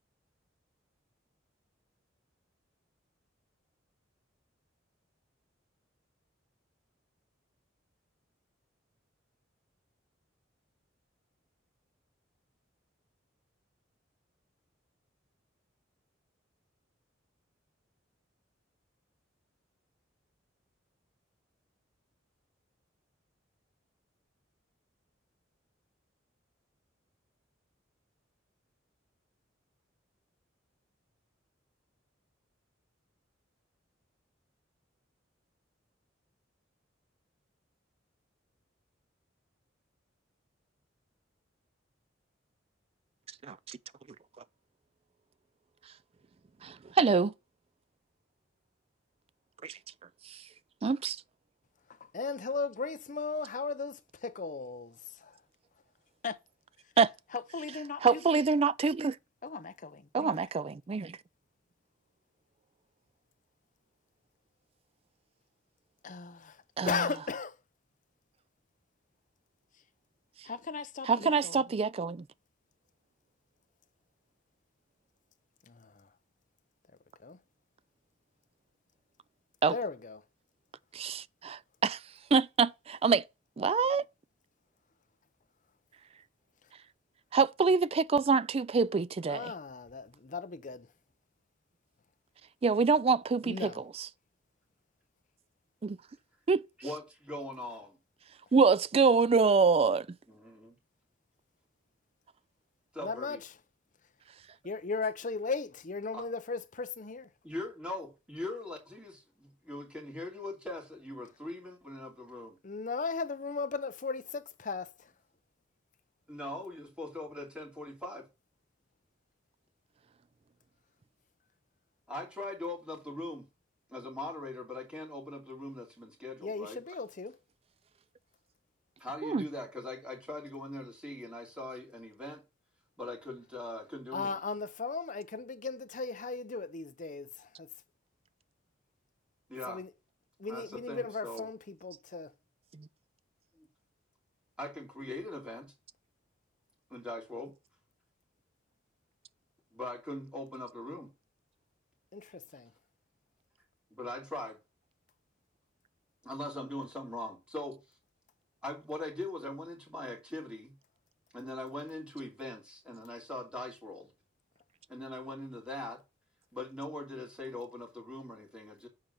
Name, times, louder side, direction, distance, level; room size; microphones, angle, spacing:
voice 1, 43.4-43.8 46.6-47.3 49.6-49.8 50.2-50.4 50.8-51.2 57.0-57.1 58.0-59.2 60.1-61.2 66.8-67.0 70.4-70.5 71.0-72.3 79.6-79.7 80.9-82.0 82.3-83.2 83.6-84.0 87.3-89.5 92.6-94.1 95.8-96.0 96.5-96.7 98.5-100.1 129.2-129.4 142.7-142.9, right 5 dB, 30° right, 0.3 m, -26 dB
voice 2, 51.9-55.4 56.2-56.4 57.3-58.4 59.4-60.4 66.0-67.6 70.4-71.6 75.7-76.1 77.2-77.4 79.7-80.2 89.3-90.9 93.4-93.8 103.0-103.5 104.6-107.3 112.6-115.1 126.4-127.4 134.1-137.7 139.7-139.9 140.4-142.3 152.1-152.7, left 4 dB, 40° left, 0.6 m, -37 dB
voice 3, 96.8-98.0 100.3-100.7 102.9-103.4 106.1-106.2 107.4-112.6 116.3-118.3 122.1-123.5 123.9-126.8 129.0-132.4 133.0-134.3 139.5-139.8 140.5-141.4 143.6-143.7 144.6-145.7 146.9-147.5 149.7-151.1 153.9-154.6 156.2-157.8 158.6-160.7 161.3-164.1 164.9-166.0 166.5-168.9, left 1 dB, 5° right, 2.7 m, -41 dB
7.4 x 4.4 x 5.2 m
head